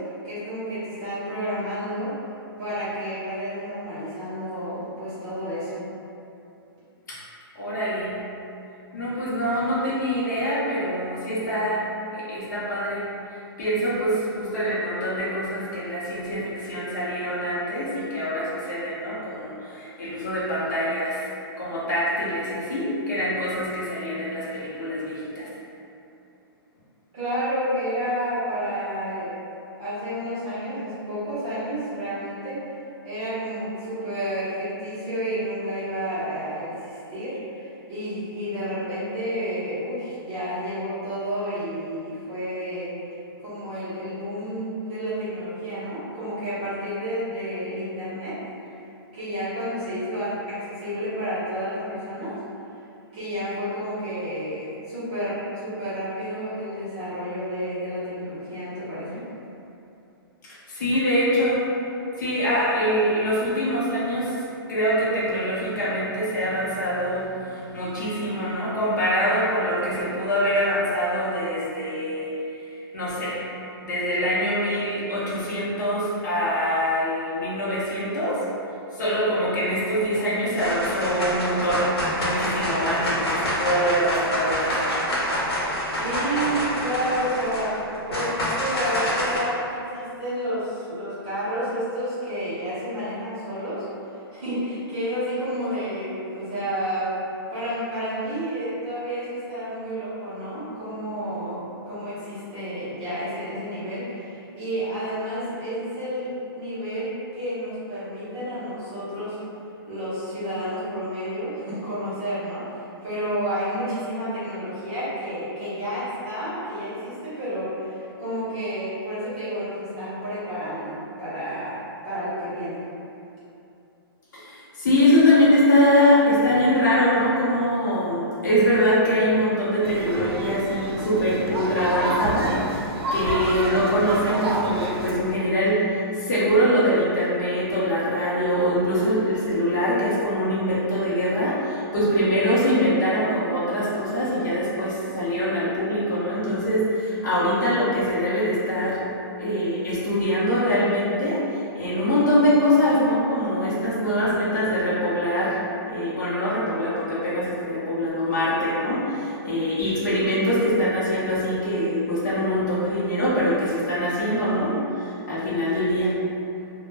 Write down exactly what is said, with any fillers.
qué es lo que te están programando para que vayas normalizando pues todo eso. Órale. No, pues no, no tenía idea, pero sí está, está padre. Pienso pues justo en el montón de cosas que en la ciencia ficción salieron antes y que ahora suceden, ¿no? Como el uso de pantallas como táctiles y así, que eran cosas que salían en las películas viejitas. Claro que era para hace unos años, pocos años realmente, era como súper ficticio y nunca iba a existir. Y, y de repente, uy, ya llegó todo y fue como el, el boom de la tecnología, ¿no? Como que a partir de, de internet, que ya cuando se hizo accesible para todas las personas, que ya fue como que súper, súper rápido el desarrollo de, de la tecnología, ¿no te parece? Sí, de hecho, sí, ah, en los últimos años creo que tecnológicamente se ha avanzado muchísimo, ¿no? Comparado con lo que se pudo haber avanzado desde, no sé, desde el año mil ochocientos al mil novecientos, solo como que en estos diez años se avanzó un montón, muchísimo más. Existen los, los carros estos que ya se manejan solos, que es así como de, o sea, para, para mí eh, todavía eso está muy loco, ¿no? Cómo, cómo existe ya ese, ese nivel. Y además es el nivel que nos permiten a nosotros, los ciudadanos promedio, conocer, ¿no? Pero hay muchísima tecnología que, que ya está, que ya existe, pero como que, por eso te digo, nos están preparando para, para lo que viene. Sí, eso también está, está bien raro, ¿no? Como es verdad que hay un montón de tecnología así súper ultra avanzada que no conocemos, como pues en general, seguro lo del internet o la radio o incluso el celular, que es como un invento de guerra, pues primero se inventaron como otras cosas y ya después salieron al público, ¿no? Entonces, ahorita lo que se debe de estar eh, estudiando realmente en un montón de cosas, ¿no? Como estas nuevas metas de repoblar, eh, bueno, no repoblar porque apenas se está repoblando Marte, ¿no? Eh, y experimentos que están haciendo así que cuestan un montón de dinero, pero que se están haciendo, ¿no? Al final del día.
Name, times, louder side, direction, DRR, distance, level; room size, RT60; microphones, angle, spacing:
voice 1, 0.0-2.1 2.6-5.8 27.1-29.4 29.8-32.6 33.0-42.9 43.4-48.4 49.1-52.4 53.1-59.2 86.0-87.8 88.1-93.9 94.3-97.2 97.5-109.4 109.9-122.8, equal, 20° right, -12 dB, 0.6 m, -30 dB
voice 2, 7.6-8.2 8.9-11.8 12.1-13.1 13.6-21.3 21.6-25.5 60.4-61.6 62.2-64.4 64.7-72.3 72.9-73.4 73.8-78.4 78.9-84.8 124.3-149.1 149.4-155.6 155.9-166.2, equal, 45° left, -8 dB, 0.6 m, -23 dB
sound 1, 79.9-80.2 80.6-89.4, equal, 75° left, 0.8 m, -27 dB
sound 2, 129.8-135.1, right 1 dB, 85° right, 0.4 m, -29 dB
2.1 x 2.0 x 3.2 m, 2.7 s
hypercardioid pair, 175°, 13 cm